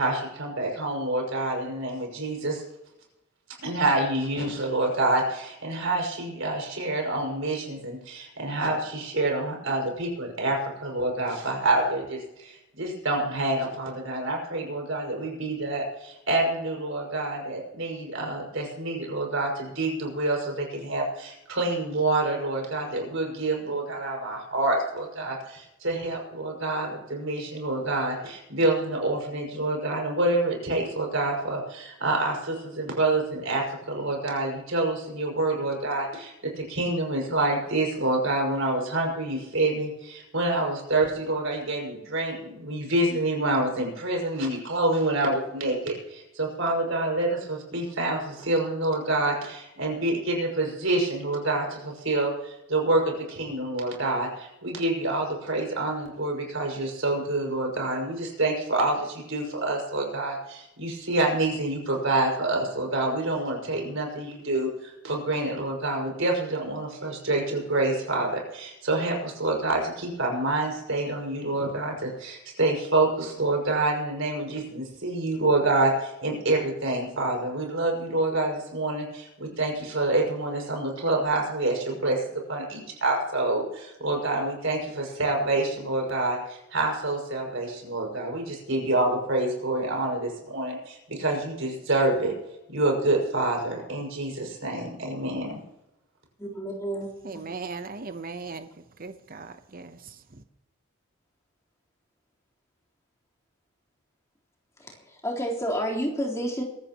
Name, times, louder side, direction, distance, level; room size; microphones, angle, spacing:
voice 1, 0.0-2.6 3.6-82.2 82.5-92.3 92.7-95.6, right 2 dB, 65° right, 6.1 m, -27 dB
voice 2, 96.4-97.1 104.8-106.6, equal, 15° left, 3.8 m, -30 dB
voice 3, 97.2-98.7 99.0-100.4, right 4 dB, 40° right, 0.9 m, -38 dB
24.0 x 13.5 x 3.1 m
head